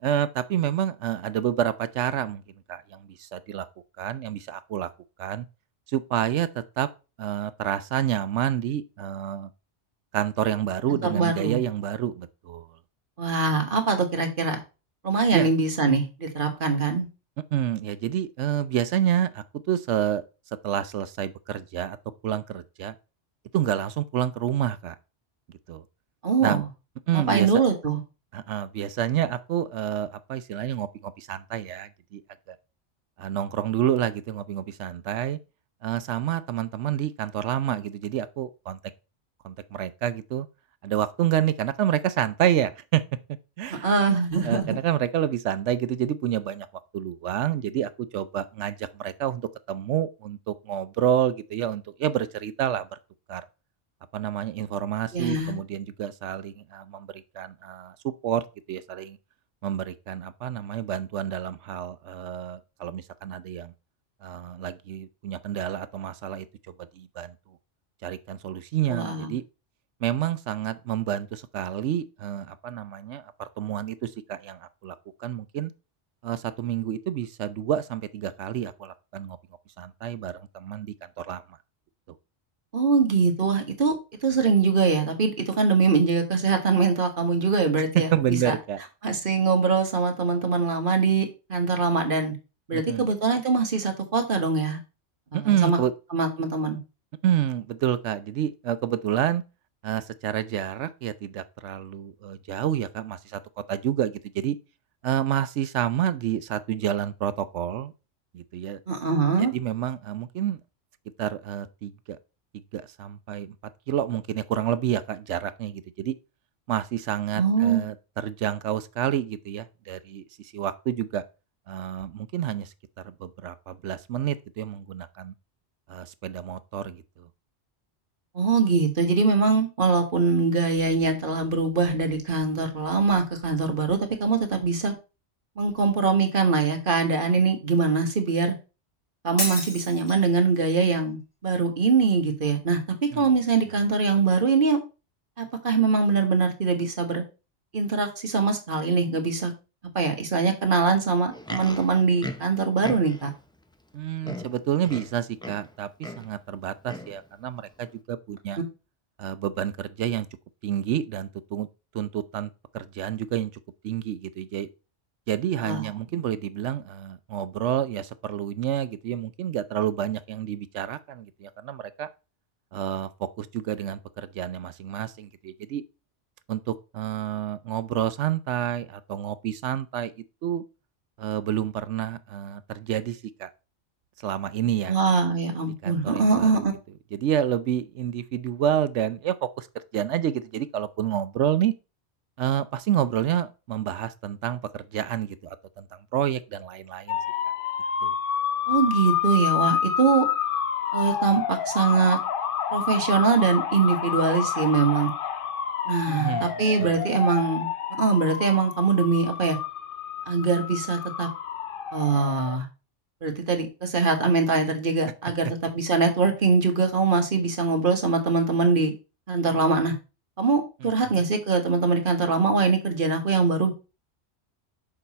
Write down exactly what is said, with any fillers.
Eee, tapi memang, eee, ada beberapa cara mungkin, Kak, yang bisa dilakukan, yang bisa aku lakukan supaya tetap, eee, terasa nyaman di, eee, kantor yang baru Kantor dengan baru. gaya yang baru, betul. Wah, apa tuh kira-kira? Lumayan Ya, nih bisa nih diterapkan kan? mhm, ya jadi, eee, biasanya aku tuh se setelah selesai bekerja atau pulang kerja, itu nggak langsung pulang ke rumah, Kak, gitu. Nah, Oh, mhm, ngapain biasa dulu tuh? heeh, biasanya aku, eee, apa istilahnya ngopi-ngopi santai ya, jadi agak, eee, nongkrong dulu lah gitu, ngopi-ngopi santai, eee, sama teman-teman di kantor lama gitu. Jadi aku kontak kontak mereka gitu, "Ada waktu nggak nih?" Karena kan mereka santai ya. Heeh. Eee, karena kan mereka lebih santai gitu, jadi punya banyak waktu luang, jadi aku coba ngajak mereka untuk ketemu, untuk ngobrol gitu ya, untuk ya bercerita lah, bertukar, apa namanya, informasi, Ya, kemudian juga saling, eee, memberikan, eee, support gitu ya, saling memberikan, apa namanya, bantuan dalam hal, eee, kalau misalkan ada yang, eee, lagi punya kendala atau masalah itu coba dibantu carikan solusinya. wah, Jadi memang sangat membantu sekali, eee, apa namanya, eee, pertemuan itu sih, Kak, yang aku lakukan mungkin, eee, satu minggu itu bisa dua sampai tiga kali aku lakukan ngopi-ngopi santai bareng teman di kantor lama, gitu. oh gitu. Wah itu itu sering juga ya? Tapi itu kan demi menjaga kesehatan mental kamu juga ya berarti ya? Bisa Bener, Kak, masih ngobrol sama teman-teman lama di kantor lama dan berarti mhm, kebetulan itu masih satu kota dong ya? Eee, mhm, sama kebet sama teman-teman? mhm, betul, Kak. Jadi, eee, kebetulan, eee, secara jarak ya tidak terlalu, eee, jauh ya, Kak, masih satu kota juga gitu. Jadi, eee, masih sama di satu jalan protokol gitu ya. Heeh. Jadi memang, eee, mungkin sekitar, eee, tiga 3 sampai empat kilo mungkin ya, kurang lebih ya, Kak, jaraknya gitu. Jadi masih sangat, Oh, eee, terjangkau sekali gitu ya. Dari sisi waktu juga, eee, mungkin hanya sekitar beberapa belas menit gitu ya menggunakan, eee, sepeda motor gitu. oh gitu. Jadi memang walaupun gayanya telah berubah dari kantor lama ke kantor baru, tapi kamu tetap bisa mengkompromikan lah ya keadaan ini gimana sih biar kamu masih bisa nyaman dengan gaya yang baru ini gitu ya. Nah, tapi kalau Mhm, misalnya di betul. kantor yang baru ini apakah memang benar-benar tidak bisa berinteraksi sama sekali nih? Nggak bisa apa ya, istilahnya kenalan sama teman-teman di kantor baru nih, Kak? Mmm, sebetulnya bisa sih, Kak, tapi sangat terbatas ya karena mereka juga punya, Mmm, eee, beban kerja yang cukup tinggi dan tutu tuntutan pekerjaan juga yang cukup tinggi gitu. Ja jadi hanya wow. mungkin boleh dibilang, eee, ngobrol ya seperlunya gitu ya, mungkin nggak terlalu banyak yang dibicarakan gitu ya karena mereka, eee, fokus juga dengan pekerjaannya masing-masing gitu ya. Jadi untuk, eee, ngobrol santai atau ngopi santai itu, eee, belum pernah, eee, terjadi sih, Kak, selama ini ya. Wah, ya Di ampun. kantor Heeh yang heeh baru heeh. gitu. Jadi ya lebih individual dan ya fokus kerjaan aja gitu. Jadi kalaupun ngobrol nih, eee, pasti ngobrolnya membahas tentang pekerjaan gitu atau tentang proyek dan lain-lain sih, Kak, gitu. Oh gitu ya. Wah itu, eee, tampak sangat profesional dan individualis sih memang. Nah, Mhm, tapi betul. berarti emang heeh, berarti emang kamu demi apa ya, agar bisa tetap, eee, berarti tadi kesehatan mentalnya terjaga, agar tetap bisa networking juga kamu masih bisa ngobrol sama teman-teman di kantor lama. Nah, kamu curhat Mhm. nggak sih ke teman-teman di kantor lama, "Wah ini kerjaan aku yang baru."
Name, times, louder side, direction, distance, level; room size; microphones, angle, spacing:
voice 1, 0.0-2.4 2.7-3.7 4.0-4.9 5.2-5.5 5.9-6.9 7.2-9.5 10.1-12.7 15.3-15.5 17.5-20.2 20.6-22.0 22.2-22.9 23.5-24.9 25.7-25.8 26.4-26.6 27.1-27.6 28.3-32.2 32.5-32.6 33.2-35.4 35.8-38.8 39.4-40.5 40.8-43.0 43.6-43.9 44.4-46.7 46.9-49.4 49.7-52.9 53.3-53.4 54.1-58.0 58.2-58.4 58.7-59.2 59.6-63.7 64.2-66.5 67.0-67.3 68.0-69.4 70.0-74.9 75.2-75.7 76.2-79.4 79.8-81.4 88.1-88.8 92.7-93.1 95.3-95.9 97.2-99.4 99.8-103.4 103.7-104.6 105.0-107.9 108.3-108.8 109.4-110.6 111.2-112.2 112.7-113.5 113.9-116.1 116.7-121.2 121.7-122.7 123.0-125.3 125.9-127.3 143.1-143.3 153.9-158.6 159.2-160.3 160.6-161.7 161.9-163.5 163.8-164.7 165.3-172.1 172.7-175.8 176.5-180.1 180.4-180.6 181.2-183.5 184.2-185.0 185.8-186.7 187.1-189.7 189.9-191.7 192.4-195.9 196.1-197.2 198.0-198.1 206.1-206.5 206.8-207.0 220.8-221.1, right 11 dB, 80° right, 0.9 m, -28 dB
voice 2, 11.0-11.6 13.2-14.6 15.0-17.1 26.2-26.6 27.1-28.0 43.8-44.8 55.1-55.6 68.9-69.3 82.7-83.9 84.2-88.5 89.0-92.3 92.7-94.8 95.3-95.8 96.1-96.8 108.9-109.5 117.4-117.9 128.3-134.9 135.6-138.6 139.2-144.8 145.4-147.2 147.7-149.5 149.9-153.3 158.6-158.7 165.6-165.9 184.9-186.7 198.7-200.3 200.9-202.2 202.7-205.1 205.8-207.7 208.0-209.6 210.3-211.3 211.9-212.7 213.2-218.9 219.3-219.9 220.4-223.7, right 4 dB, 50° right, 1.4 m, -23 dB
Shatter, 139.4-140.4, left 1 dB, 35° left, 2.2 m, -31 dB
Livestock farm animals working animals, 151.1-153.4 153.9-154.0 154.2-155.7 156.0-156.3 156.9-157.2 157.9-158.0, left 1 dB, 5° left, 0.3 m, -38 dB
sound 1, 197.1-212.6, left 8 dB, 55° left, 0.8 m, -29 dB
6.8 x 5.0 x 4.1 m
omnidirectional pair, 1.2 m